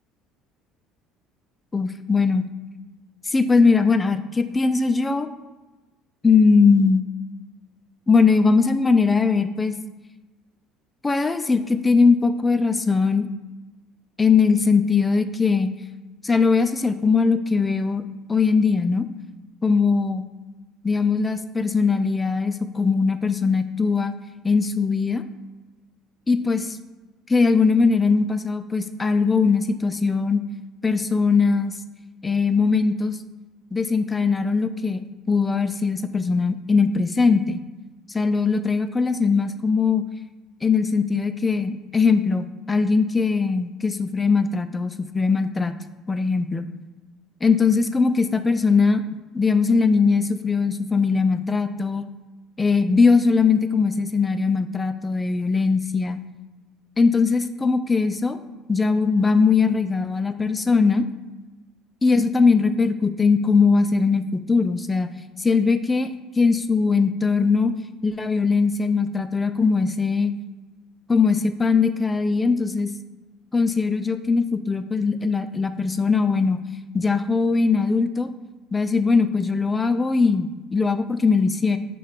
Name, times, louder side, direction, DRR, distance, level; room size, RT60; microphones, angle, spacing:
voice 1, 1.7-2.4 3.2-5.3 6.2-7.0 8.1-9.8 11.0-13.3 14.2-15.7 16.2-18.0 18.3-19.1 19.6-20.2 20.8-24.1 24.4-25.2 26.3-26.8 27.3-30.4 30.8-31.8 32.2-33.2 33.7-35.0 35.3-37.6 38.1-40.0 40.6-45.8 46.1-46.6 47.4-52.0 52.6-56.2 57.0-58.4 58.7-61.0 62.0-65.1 65.4-67.7 68.0-70.3 71.1-72.9 73.5-76.6 76.9-78.3 78.7-81.8, left 4 dB, 15° left, 10 dB, 0.3 m, -20 dB
6.2 x 2.3 x 3.8 m, 1.2 s
cardioid pair, 115°, 0 cm